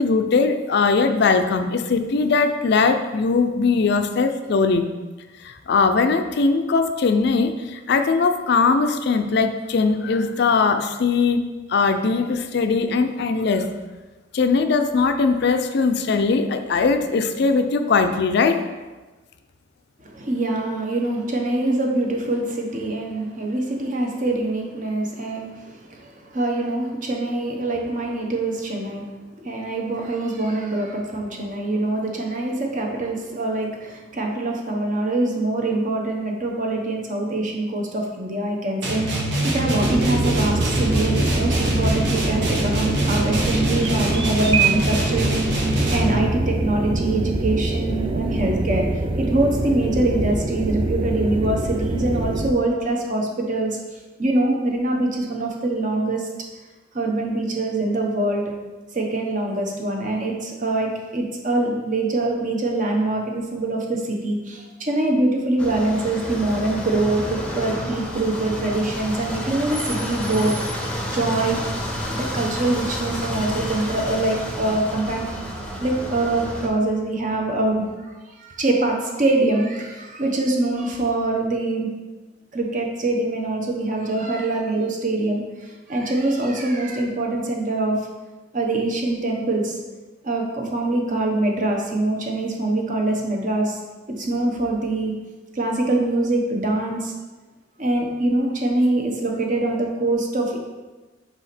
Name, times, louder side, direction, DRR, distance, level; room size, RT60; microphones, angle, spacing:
voice 1, 0.0-4.9 5.4-13.7 14.3-18.6, left 4 dB, 60° left, 8 dB, 0.4 m, -20 dB
voice 2, 20.0-29.0 29.4-39.0 39.4-48.8 49.2-53.8 54.2-56.3 56.9-58.5 58.9-71.6 72.1-75.2 75.8-77.8 78.4-81.9 82.5-85.4 85.9-88.0 88.5-89.8 90.2-93.8 94.2-95.1 95.5-97.1 97.8-100.6, right 2 dB, 40° right, 1 dB, 1.0 m, -24 dB
sound 1, 38.8-46.3, right 1 dB, 60° right, 1.1 m, -24 dB
sound 2, 39.8-52.5, right 2 dB, 25° right, 0.3 m, -25 dB
sound 3, 65.6-76.7, equal, 5° left, 0.7 m, -30 dB
5.1 x 4.9 x 4.2 m, 1.2 s
head